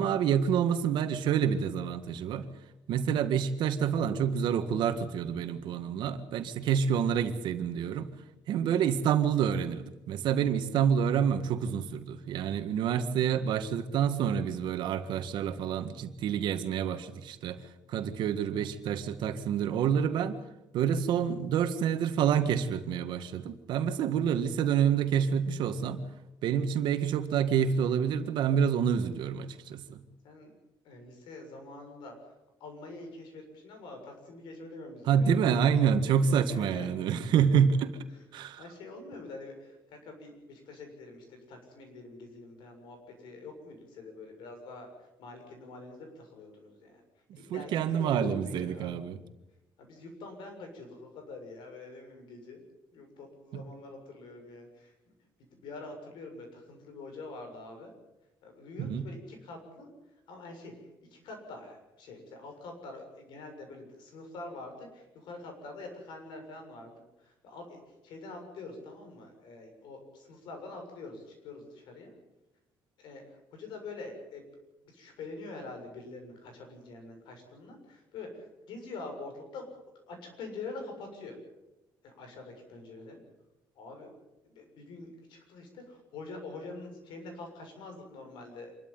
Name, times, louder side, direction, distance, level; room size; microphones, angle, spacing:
voice 1, 0.0-2.5 2.9-8.1 8.5-17.6 17.9-20.4 20.7-26.0 26.4-30.0 35.1-37.9 38.3-38.6 47.5-49.2 58.8-59.0, right 8 dB, 75° right, 1.8 m, -28 dB
voice 2, 30.2-30.5 30.8-32.3 32.6-35.8 36.1-36.9 38.1-38.2 38.6-47.0 47.3-48.9 49.8-52.6 52.9-55.1 55.4-57.9 58.4-59.9 60.3-72.1 73.0-74.5 74.8-79.8 80.1-81.4 82.0-83.2 83.8-84.1 84.4-88.7, left 3 dB, 80° left, 7.1 m, -45 dB
26.5 x 13.0 x 9.6 m
cardioid pair, 120°, 8 cm